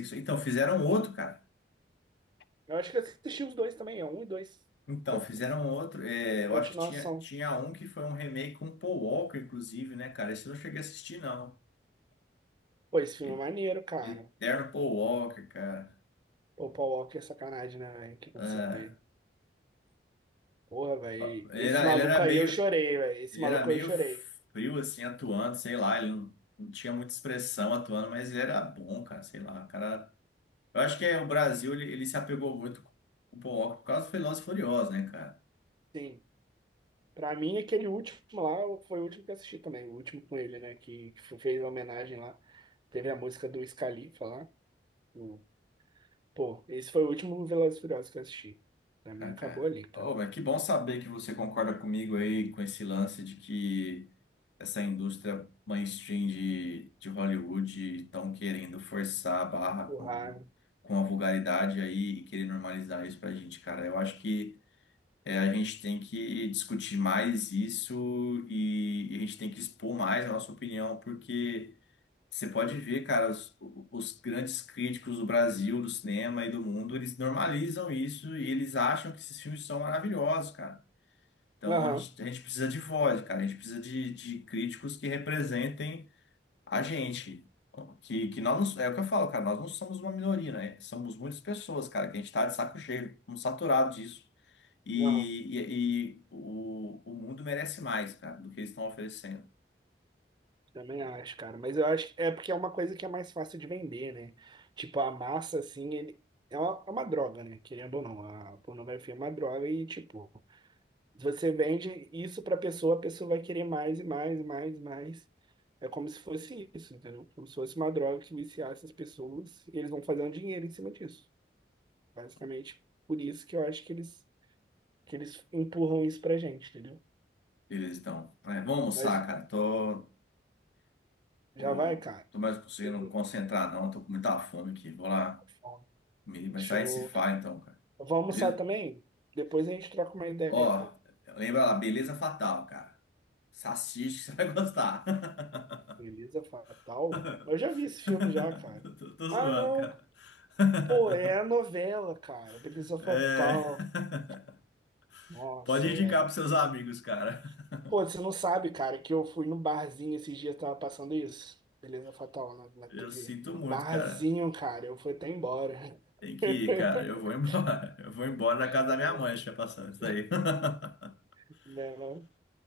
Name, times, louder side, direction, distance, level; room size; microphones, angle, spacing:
voice 1, 0.0-1.4 4.9-11.5 14.0-15.9 18.4-18.9 21.2-22.6 23.3-24.0 24.5-30.1 30.7-32.8 33.3-35.3 49.2-49.6 50.0-54.1 54.6-60.4 60.8-64.5 65.3-71.7 72.3-80.8 81.6-86.1 86.7-87.4 87.7-94.2 94.9-99.4 127.7-130.1 131.6-132.0 132.3-135.4 136.3-137.7 138.3-138.6 140.5-140.9 141.3-142.9 143.6-146.0 147.1-147.4 148.1-148.6 149.0-149.9 150.6-151.2 152.8-154.6 155.1-155.4 155.7-157.9 162.9-164.2 166.2-171.1, left 4 dB, 85° left, 0.6 m, -32 dB
voice 2, 2.7-4.5 5.1-5.2 6.5-7.2 12.9-14.3 16.6-18.9 20.7-24.2 35.9-36.2 37.2-44.5 45.1-45.4 46.4-48.5 49.1-50.1 59.9-60.5 81.6-82.0 95.0-95.2 100.7-106.1 106.5-110.3 111.2-115.2 115.8-121.2 122.2-122.7 123.1-124.1 125.1-127.0 129.0-129.2 131.6-132.2 132.8-133.1 135.6-135.8 136.6-137.1 138.0-139.0 139.4-140.7 146.0-148.8 149.3-150.0 150.9-153.8 155.3-156.1 157.9-161.5 161.8-166.0 166.4-167.0 167.5-167.6 169.0-169.2 170.0-170.2 171.7-172.3, right 2 dB, 25° right, 0.4 m, -34 dB
9.0 x 5.4 x 3.4 m
head